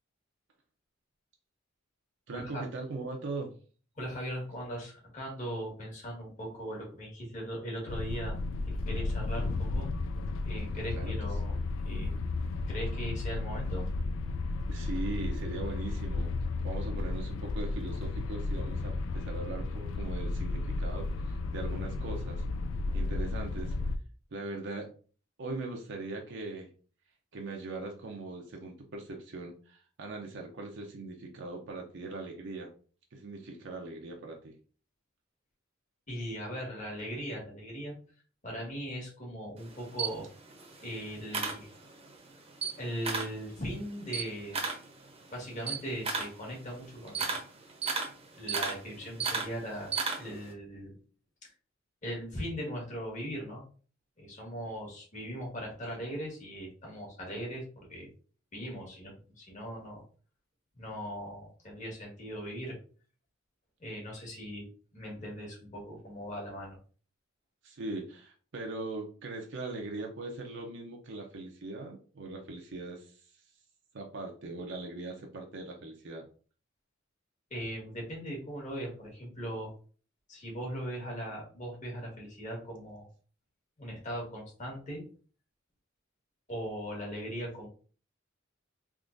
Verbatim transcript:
Hola Franco, ¿qué tal? ¿Cómo va todo? Hola Javier, ¿cómo andas? Acá ando pensando un poco en lo que me dijiste el otro el otro día, que querés charlar un poco. Eh, ¿crees que Claro que sí. lo, eh, crees que sea el momento? Sí, sería buenísimo. Vamos a ponernos un poco de filosóficos y vamos a empezar a hablar un poco como del significado de algunas cosas interesantes. La verdad, hoy me gustaría que, que me ayudaras como, según tu percepción, a analizar cuál es el significado para ti de la alegría. ¿Qué significa la alegría para ti? Y a ver, la alegría, la alegría para mí es como un poco el, el fin de, básicamente se conecta mucho con la descripción que sería la, el, el fin de nuestro vivir, ¿no? Eh, somos, vivimos para estar alegres y estamos alegres porque vivimos, si no, si no, no, no tendría sentido vivir. Eh, no sé si me entendés un poco cómo va la mano. Sí, pero ¿crees que la alegría puede ser lo mismo que la felicidad? ¿O la felicidad es aparte? ¿O la alegría hace parte de la felicidad? Eh, depende de cómo lo veas, por ejemplo, si vos lo ves a la, vos ves a la felicidad como un estado constante o la alegría como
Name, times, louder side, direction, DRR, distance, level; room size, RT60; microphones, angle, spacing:
voice 1, 2.3-3.5 9.4-9.6 10.9-11.1 14.7-22.4 22.9-23.8 24.3-24.9 25.4-26.7 27.3-32.7 33.1-34.6 67.6-73.2 73.9-76.2, right 2 dB, 65° right, 1 dB, 0.6 m, -40 dB
voice 2, 4.0-8.4 8.6-9.9 10.5-11.6 11.8-12.1 12.7-13.8 36.1-37.9 38.4-40.3 40.8-41.7 42.8-44.6 45.3-47.3 48.4-49.9 50.2-51.0 51.4-51.5 52.0-53.6 54.2-58.1 58.5-60.0 60.7-62.8 63.8-64.7 64.9-66.8 77.5-79.7 80.3-83.1 83.8-85.0 86.5-87.7, equal, 40° left, -2 dB, 1.5 m, -39 dB
sound 1, 7.9-24.0, left 3 dB, 70° left, 0.3 m, -33 dB
Camera, 39.6-42.2 42.5-43.4 43.8-50.5, right 5 dB, 30° right, 0.8 m, -35 dB
3.6 x 3.0 x 2.5 m, 0.40 s
head